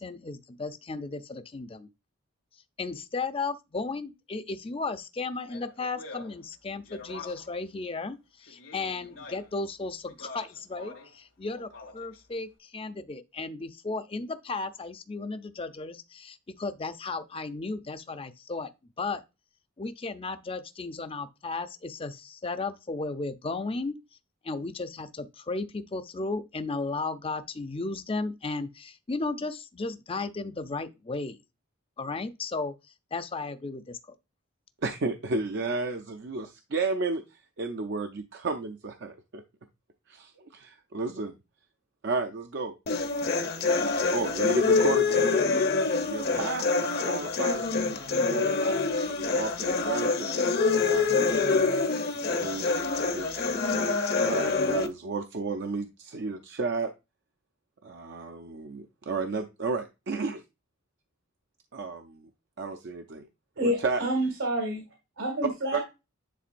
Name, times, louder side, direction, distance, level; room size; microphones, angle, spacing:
voice 1, 0.0-1.9 2.8-18.7 19.0-19.2 19.8-23.9 24.4-31.4 32.0-32.7 33.1-34.2, left 3 dB, 25° left, 0.5 m, -35 dB
Speech, 5.4-7.6 8.4-9.6 10.1-11.2 11.5-12.2, left 3 dB, 85° left, 2.2 m, -46 dB
voice 2, 34.8-39.4 40.1-41.3 42.0-42.7 43.5-43.6 43.9-45.3 46.0-51.6 52.1-52.7 53.1-56.9 57.8-60.4 61.7-62.3 62.6-63.3 63.8-64.0 65.7-65.8, right 3 dB, 55° right, 0.5 m, -33 dB
sound 1, 42.9-54.9, left 4 dB, 50° left, 0.8 m, -26 dB
voice 3, 63.6-64.8 65.2-65.8, right 1 dB, 80° right, 2.0 m, -28 dB
10.0 x 3.7 x 2.5 m
head